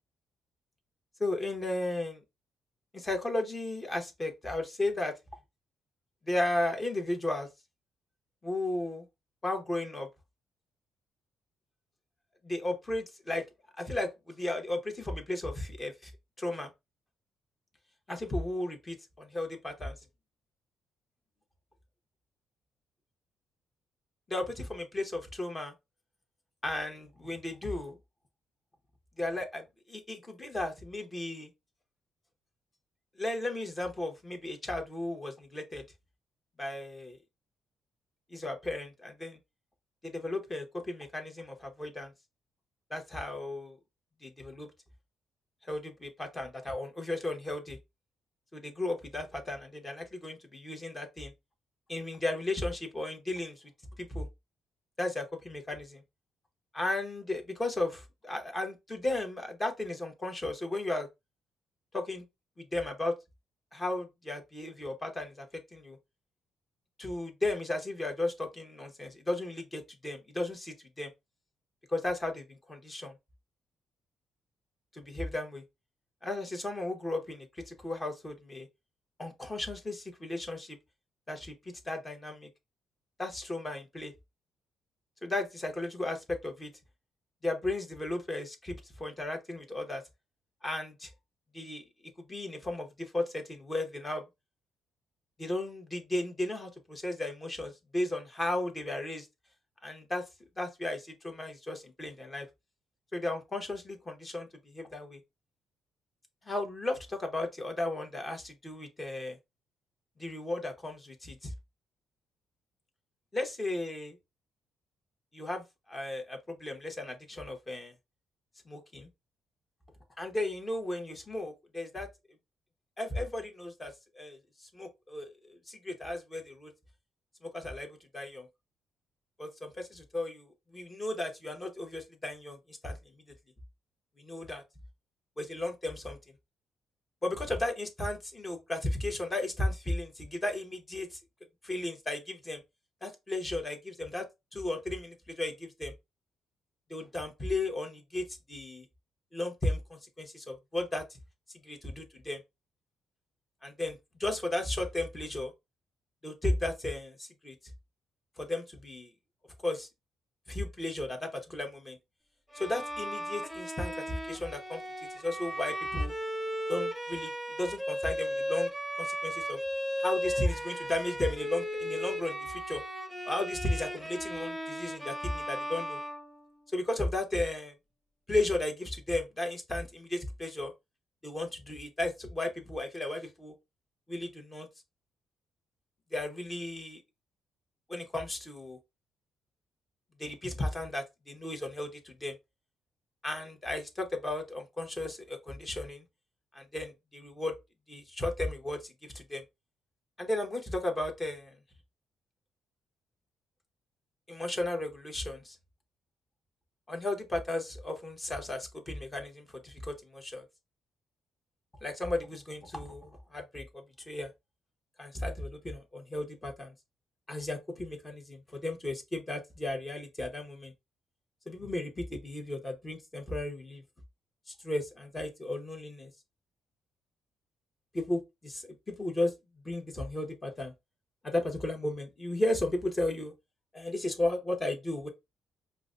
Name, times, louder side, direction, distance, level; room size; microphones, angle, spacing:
voice 1, 1.2-2.2 2.9-5.1 6.2-7.5 8.4-9.1 9.4-10.1 12.4-13.5 13.8-16.1 16.4-16.7 18.1-20.0 24.3-25.7 26.6-28.0 29.2-31.5 33.2-35.8 36.6-37.2 38.3-39.4 40.0-42.1 42.9-43.8 44.2-44.7 45.6-47.8 48.5-51.3 51.9-53.7 54.0-54.3 55.0-56.0 56.7-61.1 61.9-62.2 62.6-63.2 63.7-66.0 67.0-71.1 71.9-73.1 74.9-75.6 76.2-78.7 79.2-80.8 81.3-82.5 83.2-84.1 85.2-86.7 87.4-90.0 90.6-91.1 91.5-91.8 92.3-94.2 95.4-99.3 99.8-100.3 100.6-102.5 103.1-105.2 106.4-109.4 110.2-111.5 113.3-114.2 115.3-117.9 118.6-119.1 120.2-122.1 123.0-126.7 127.4-128.5 129.4-133.0 134.2-134.6 135.4-136.2 137.2-141.2 141.6-142.6 143.0-144.3 144.5-145.9 146.9-148.8 149.3-151.2 151.6-152.4 153.6-155.5 156.2-157.5 158.4-159.1 159.6-159.9 160.5-162.0 162.5-164.8 165.1-166.1 166.7-167.3 167.6-168.7 169.0-169.6 170.0-172.8 173.2-176.0 176.7-177.7 178.3-180.7 181.2-183.5 184.1-184.7 186.1-187.0 187.9-188.8 190.2-192.3 193.2-196.0 196.5-197.6 197.9-199.4 200.2-201.6 204.3-205.6 206.9-210.4 211.8-214.3 215.0-216.7 217.3-220.7 221.5-223.8 224.5-226.1 227.9-229.3 229.6-230.7 231.2-233.3 233.7-235.1, left 2 dB, 25° left, 1.1 m, -35 dB
Bowed string instrument, 162.5-176.8, equal, ahead, 0.9 m, -36 dB
4.8 x 2.2 x 2.5 m
cardioid pair, 90°, 0 cm